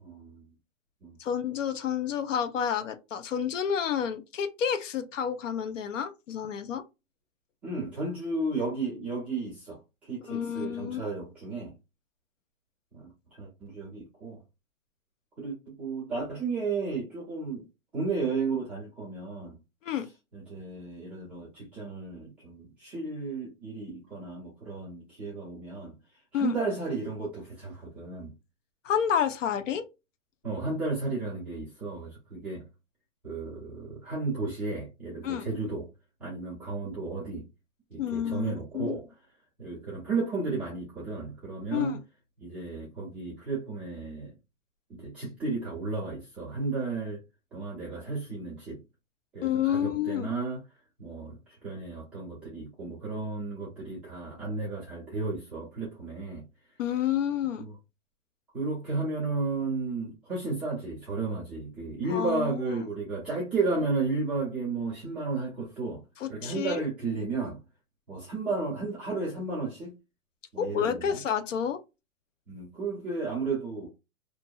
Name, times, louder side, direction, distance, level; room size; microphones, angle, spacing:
voice 1, 0.0-0.4 1.0-1.2 7.6-11.7 12.9-14.4 15.4-17.7 17.9-19.6 20.3-26.0 26.3-28.3 30.4-32.6 33.2-35.9 36.2-37.5 37.9-39.0 39.6-42.0 42.4-44.4 44.9-47.2 47.5-48.8 49.3-50.6 51.0-56.5 57.6-57.7 58.5-66.0 66.3-67.6 68.1-69.9 70.5-71.2 72.5-73.9, right 3 dB, 5° right, 0.5 m, -33 dB
voice 2, 1.2-6.8 10.3-11.0 19.8-20.1 26.3-26.6 28.8-29.8 35.2-35.5 38.0-39.0 41.7-42.0 49.4-50.3 56.8-57.6 62.1-62.5 66.2-66.8 70.6-71.8, left 8 dB, 70° left, 0.7 m, -29 dB
2.7 x 2.6 x 2.2 m
hypercardioid pair, 160°, 39 cm